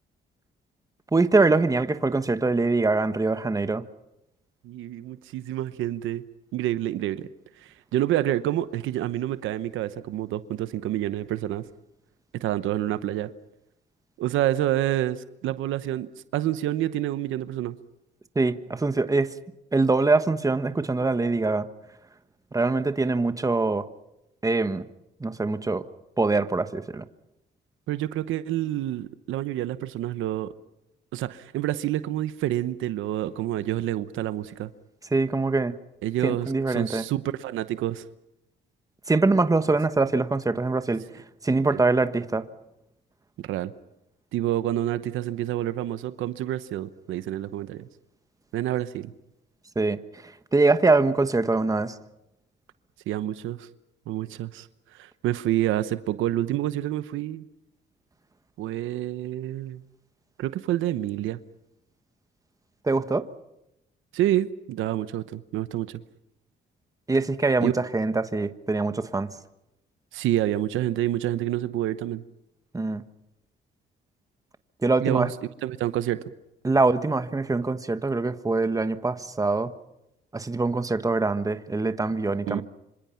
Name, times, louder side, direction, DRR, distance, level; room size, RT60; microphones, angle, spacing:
voice 1, 1.1-3.8 18.3-19.3 19.7-21.7 22.5-23.9 24.4-24.9 25.2-25.9 26.2-27.0 35.1-35.7 36.2-37.0 39.1-41.0 41.4-42.4 49.7-51.9 62.8-63.3 67.1-69.3 72.7-73.0 74.8-75.3 76.6-79.7 80.3-82.6, right 3 dB, 15° right, 10 dB, 1.3 m, -23 dB
voice 2, 4.6-6.2 6.5-7.3 7.6-11.6 12.3-13.3 14.2-17.8 27.9-30.5 31.1-34.7 36.0-38.0 41.7-41.8 43.4-43.7 44.3-47.9 48.5-49.1 53.1-53.7 54.1-54.7 54.9-57.4 58.6-59.8 60.4-61.4 64.1-66.0 67.6-67.7 70.1-72.2 75.0-75.3 75.6-76.2 82.5-82.6, right 13 dB, 85° right, 13 dB, 1.0 m, -28 dB
26.0 x 26.0 x 5.8 m, 0.87 s
cardioid pair, 90°, 20 cm